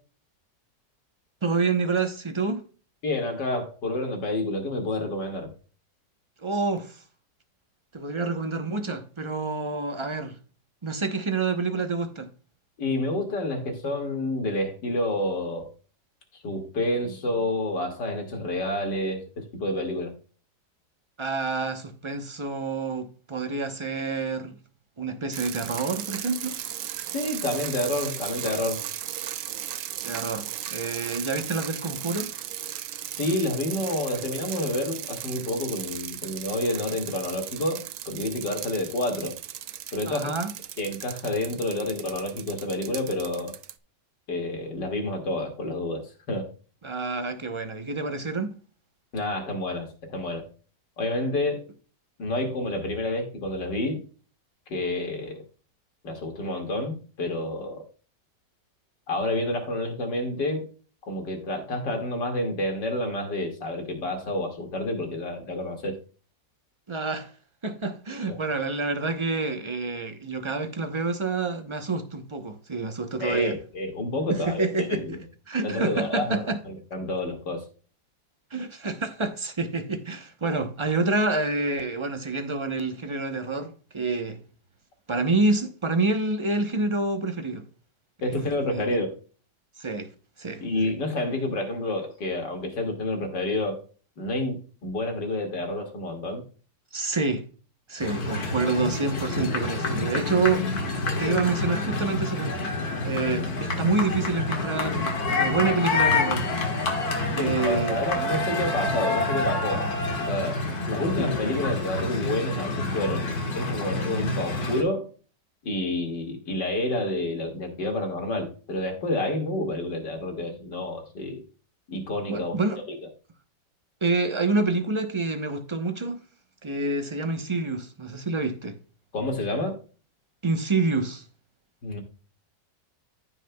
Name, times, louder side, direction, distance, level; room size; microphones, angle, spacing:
voice 1, 1.4-2.6 6.4-7.0 7.9-10.4 10.8-12.3 21.2-24.5 25.0-26.6 30.0-32.3 40.0-40.5 46.8-48.5 66.9-67.3 67.6-73.6 74.5-75.0 75.5-76.6 78.5-84.4 85.1-87.6 88.2-88.4 88.7-88.8 89.8-90.1 90.4-90.9 96.9-97.4 97.9-100.7 101.2-102.7 103.0-106.5 107.3-108.0 122.3-122.8 124.0-126.2 126.6-128.7 130.4-131.2, right 3 dB, 25° right, 0.6 m, -27 dB
voice 2, 3.0-5.5 12.8-15.7 16.4-19.2 19.5-20.2 27.1-28.8 33.2-37.8 38.1-39.4 39.9-40.4 40.8-43.5 44.3-46.5 49.1-50.5 51.0-51.7 52.2-54.0 54.7-55.4 56.0-57.9 59.1-60.7 61.1-66.0 73.2-75.2 75.6-77.7 88.2-89.2 90.6-93.8 94.2-96.4 107.4-109.9 110.3-115.1 115.6-121.4 121.9-122.5 129.1-129.8 131.8-132.0, left 1 dB, 75° left, 2.9 m, -29 dB
sound 1, 25.3-43.7, right 11 dB, 70° right, 0.7 m, -36 dB
sound 2, 98.0-114.8, left 2 dB, 60° left, 2.1 m, -27 dB
15.0 x 5.6 x 2.3 m
omnidirectional pair, 1.9 m